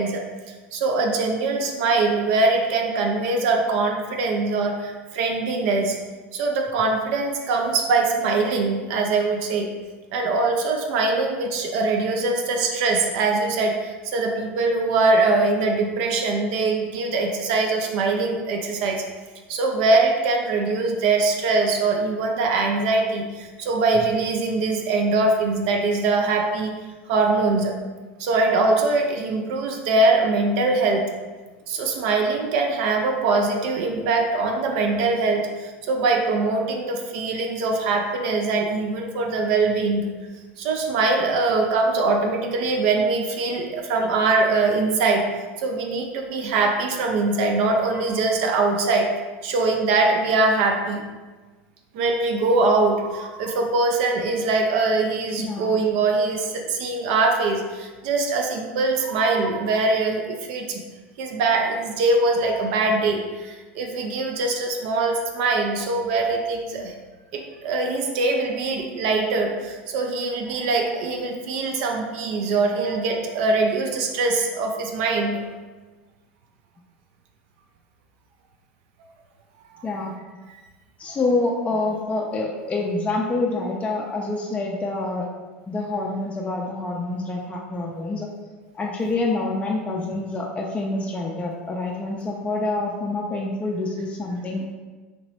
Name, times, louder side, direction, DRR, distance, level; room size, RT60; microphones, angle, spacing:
voice 1, 0.0-6.0 6.3-9.7 10.1-19.0 19.5-26.7 27.1-27.7 28.2-31.1 31.7-40.1 40.6-49.1 49.4-51.0 51.9-60.8 61.2-66.9 67.3-75.4, right 3 dB, 65° right, 3 dB, 0.4 m, -22 dB
voice 2, 55.4-55.8 79.8-80.2 81.0-85.3 85.7-88.3 88.7-94.7, left 2 dB, 20° left, -1 dB, 0.4 m, -27 dB
2.9 x 2.9 x 3.0 m, 1.3 s
hypercardioid pair, 90°, 7 cm